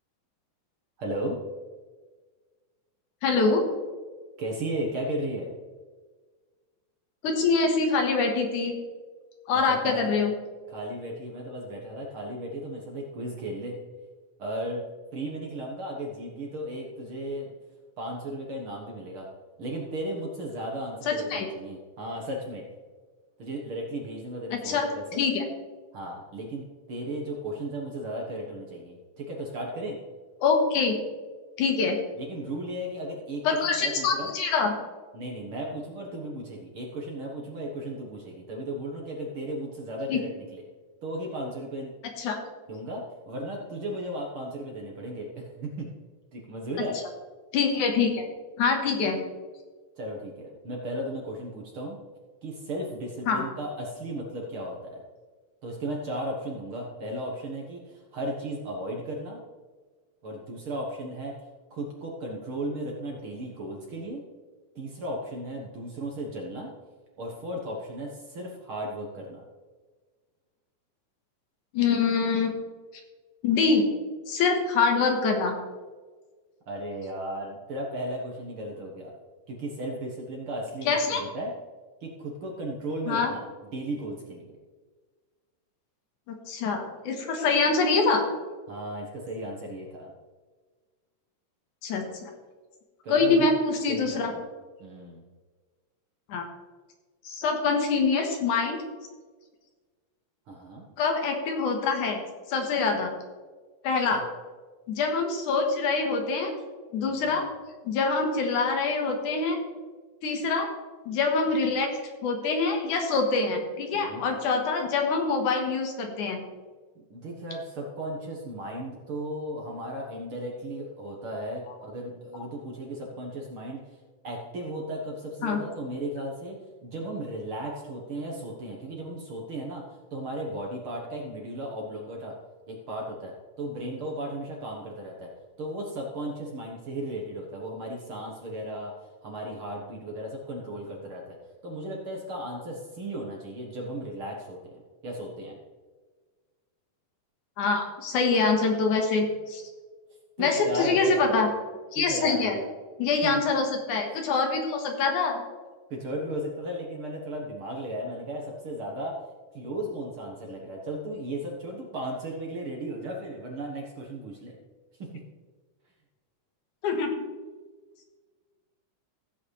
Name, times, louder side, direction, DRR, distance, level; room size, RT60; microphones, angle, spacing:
voice 1, 1.0-1.4 4.4-5.5 9.5-10.2 10.7-13.8 14.4-14.8 15.1-17.5 18.0-19.3 19.6-22.7 23.4-25.2 25.9-30.0 32.1-34.3 35.1-40.6 41.0-41.9 42.7-45.9 46.3-47.0 50.0-52.0 52.4-55.0 55.6-59.4 60.2-61.3 61.7-64.2 64.8-66.7 67.2-69.4 76.7-79.1 79.5-81.5 82.0-83.5 83.7-84.6 88.7-90.1 93.0-93.5 93.9-94.4 94.8-95.2 100.5-100.9 104.1-104.2 107.1-107.4 113.9-114.2 117.1-124.0 124.2-126.6 126.8-129.8 130.1-132.3 132.7-135.3 135.6-138.9 139.2-141.4 141.6-145.6 150.4-151.4 152.0-152.6 153.2-153.4 155.9-159.2 159.5-164.6 165.0-165.1, right 1 dB, 55° right, -1 dB, 1.8 m, -35 dB
voice 2, 3.2-3.6 7.2-8.8 9.5-10.3 21.1-21.5 24.6-24.9 25.2-25.4 30.4-31.0 31.6-32.0 33.4-34.7 40.1-40.2 42.2-42.3 47.5-48.2 48.6-49.2 53.3-53.4 71.7-72.5 73.4-73.8 74.3-75.5 80.9-81.2 83.1-83.3 86.3-88.3 91.8-92.3 93.1-94.3 96.3-96.4 97.2-98.8 101.0-102.2 102.5-103.1 103.8-104.2 104.9-106.5 106.9-107.4 107.9-109.6 110.2-110.7 111.1-111.9 112.2-116.4 125.4-125.6 147.6-149.6 150.4-151.5 151.9-152.6 153.0-155.4 166.8-167.1, left 4 dB, 70° left, 3 dB, 2.8 m, -25 dB
15.5 x 8.2 x 3.3 m, 1.4 s
omnidirectional pair, 3.7 m